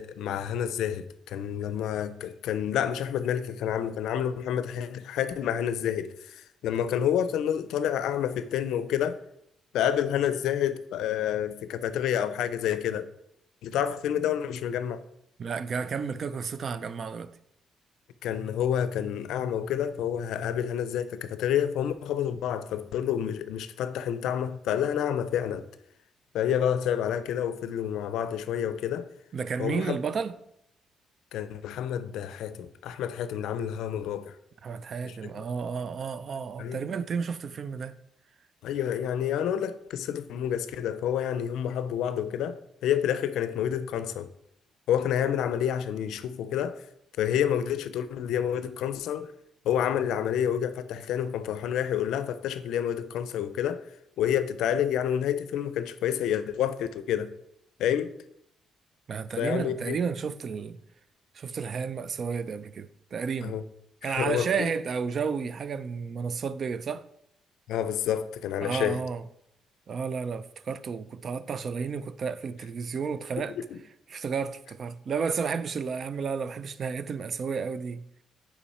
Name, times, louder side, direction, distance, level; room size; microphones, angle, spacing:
voice 1, 0.0-9.2 9.7-13.1 13.6-15.0 18.2-25.7 26.3-29.1 29.6-30.0 31.3-34.4 35.0-35.2 36.6-36.8 38.6-44.3 44.9-46.8 47.2-49.3 49.6-53.9 54.2-57.3 57.8-58.1 59.4-60.0 63.4-63.6 64.0-64.7 67.7-69.0 73.5-73.8, left 9 dB, 85° left, 0.4 m, -29 dB
voice 2, 15.4-17.3 29.3-30.3 34.6-37.9 59.1-60.8 61.4-63.6 64.0-67.0 68.6-69.2 69.9-73.5 74.1-78.0, right 6 dB, 50° right, 0.4 m, -32 dB
5.5 x 4.9 x 4.2 m
cardioid pair, 90°, 0 cm